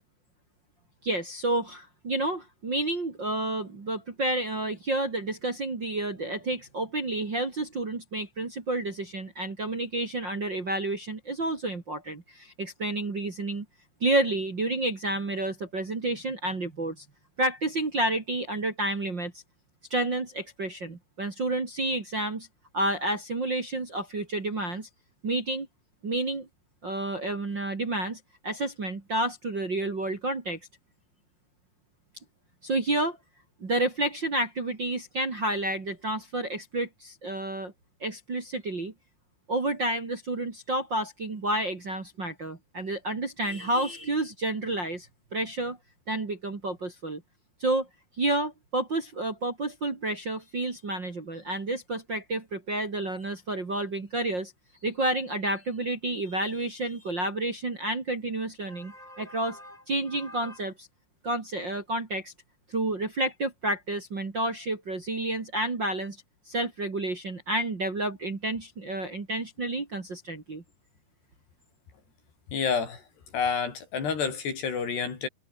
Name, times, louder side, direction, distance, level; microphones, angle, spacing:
voice 1, 1.0-13.6 14.0-17.0 17.4-19.3 19.9-22.5 22.7-24.9 25.2-25.7 26.0-26.5 26.8-30.6 32.6-33.2 33.6-37.7 38.0-38.9 39.5-45.1 45.3-45.8 46.1-47.2 47.6-47.9 48.2-54.5 54.8-60.9 61.2-62.3 62.7-66.2 66.5-70.6, right 2 dB, 30° right, 2.9 m, -30 dB
voice 2, 72.5-73.0 73.3-75.3, left 6 dB, 65° left, 6.9 m, -29 dB
omnidirectional pair, 5.2 m